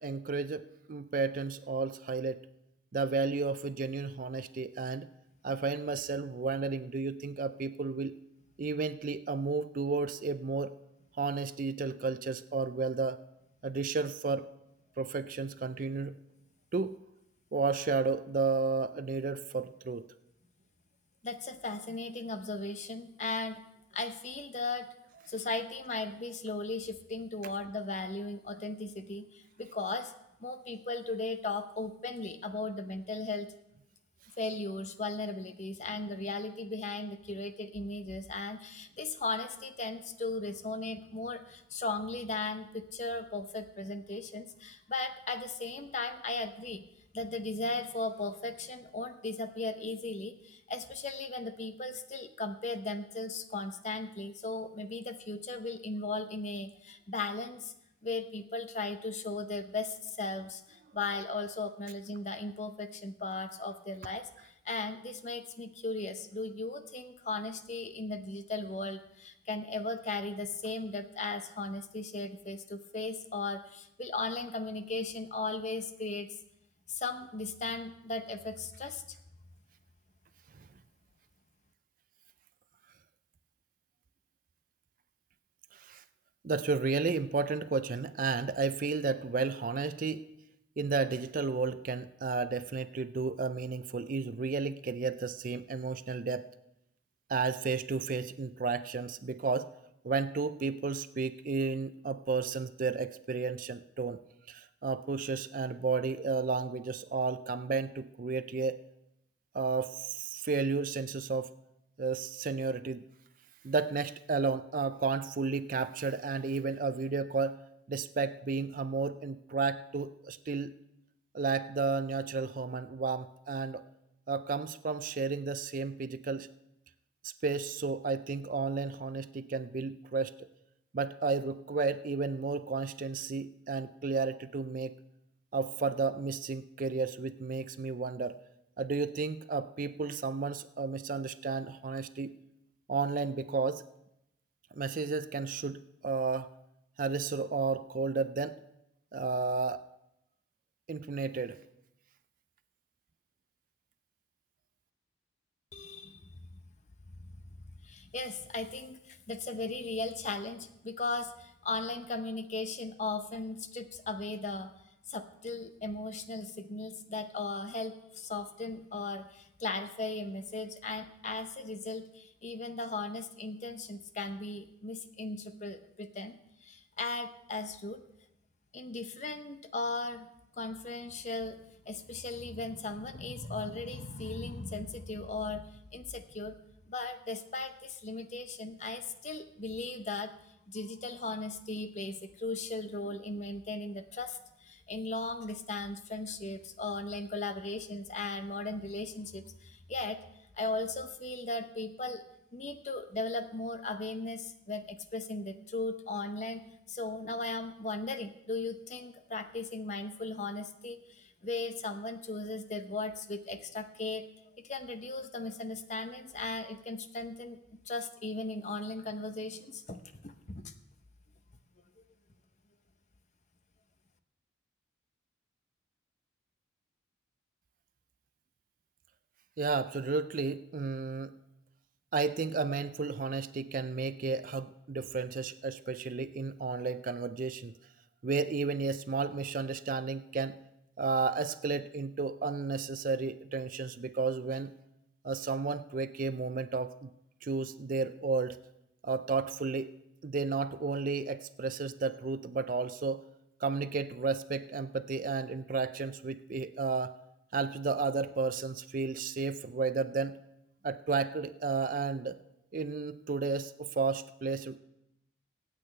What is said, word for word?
encourage patterns also highlight the value of a genuine honesty. And I find myself wondering, do you think uh, people will eventually uh, move towards a more honest digital cultures, or will the uh, desire for perfections continue to overshadow the needed for truth? That's a fascinating observation, and I feel that society might be slowly shifting toward the valuing authenticity because more people today talk openly about the mental health failures, vulnerabilities, and the reality behind the curated images. And this honesty tends to resonate more strongly than picture perfect presentations. But at the same time, I agree that the desire for perfection won't disappear easily, especially when the people still compare themselves constantly. So maybe the future will involve in a balance where people try to show their best selves while also acknowledging the imperfection parts of their lives. And this makes me curious, do you think honesty in the digital world can ever carry the same depth as honesty shared face to face, or will online communication always creates some distance that affects trust? That's a really important question, and I feel that while honesty in the digital world can uh, definitely do a meaningful, is really carry the same emotional depth as face-to-face interactions. Because when two people speak in a person's their experience and tone, uh, pushes and body uh, languages all combine to create a uh, failure senses of uh, seniority that next alone uh, can't fully captured. And even a video call despite being a more interactive still lack the natural human warmth and uh, comes from sharing the same physical space. So I think online honesty can build trust, but I require even more constancy and clarity to make up for the missing careers, which makes me wonder, uh, do you think uh, people someone's uh, misunderstand honesty online because messages can should uh, harsher or colder than uh, intonated? Yes, I think that's a very real challenge because online communication often strips away the subtle emotional signals that uh, help soften or clarify a message, and as a result, even the honest intentions can be misinterpreted and as rude, indifferent, or confidential, especially when someone is already feeling sensitive or insecure. But despite this limitation, I still believe that digital honesty plays a crucial role in maintaining the trust in long distance friendships, online collaborations, and modern relationships. Yet, I also feel that people need to develop more awareness when expressing the truth online. So now I am wondering, do you think practicing mindful honesty, where someone chooses their words with extra care, it can reduce the misunderstandings and it can strengthen trust even in online conversations? Yeah, absolutely. Mm, I think a mindful honesty can make a hug differences, especially in online conversations, where even a small misunderstanding can uh, escalate into unnecessary tensions. Because when uh, someone take a moment of choose their words uh, thoughtfully, they not only expresses the truth but also communicate respect, empathy, and interactions, which uh, helps the other persons feel safe rather than attacked. Uh, and in today's fast-paced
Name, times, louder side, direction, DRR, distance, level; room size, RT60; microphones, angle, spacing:
voice 1, 0.0-2.4 2.9-5.1 5.4-8.1 8.6-10.7 11.2-13.2 13.6-14.5 15.0-16.2 16.7-17.0 17.5-20.0 80.5-80.7 85.7-86.0 86.4-90.3 90.8-96.5 97.3-99.7 100.0-104.2 104.5-108.8 109.5-111.5 112.0-113.0 113.6-117.6 117.9-120.7 121.3-123.8 124.3-126.5 127.2-130.5 130.9-134.9 135.5-138.4 138.8-142.3 142.9-143.8 144.7-146.5 147.0-148.6 149.1-149.9 150.9-151.6 229.6-231.3 232.1-237.7 238.2-240.6 241.0-244.7 245.2-247.1 247.4-248.6 249.0-249.9 250.2-253.2 253.6-257.1 257.5-260.4 260.8-262.4 262.7-264.8, right 4 dB, 45° right, 12 dB, 0.4 m, -32 dB
voice 2, 21.2-23.6 23.9-24.9 25.3-30.1 30.4-33.5 34.4-46.8 47.1-57.7 58.0-76.3 76.9-79.2 155.7-156.4 157.2-157.3 157.8-164.7 165.1-178.0 178.7-180.3 180.6-181.6 181.9-186.5 186.9-190.3 190.7-200.2 200.6-202.2 202.5-214.3 214.6-217.6 217.9-220.7, left 3 dB, 40° left, 9 dB, 0.7 m, -37 dB
25.0 x 8.5 x 3.3 m, 0.82 s
head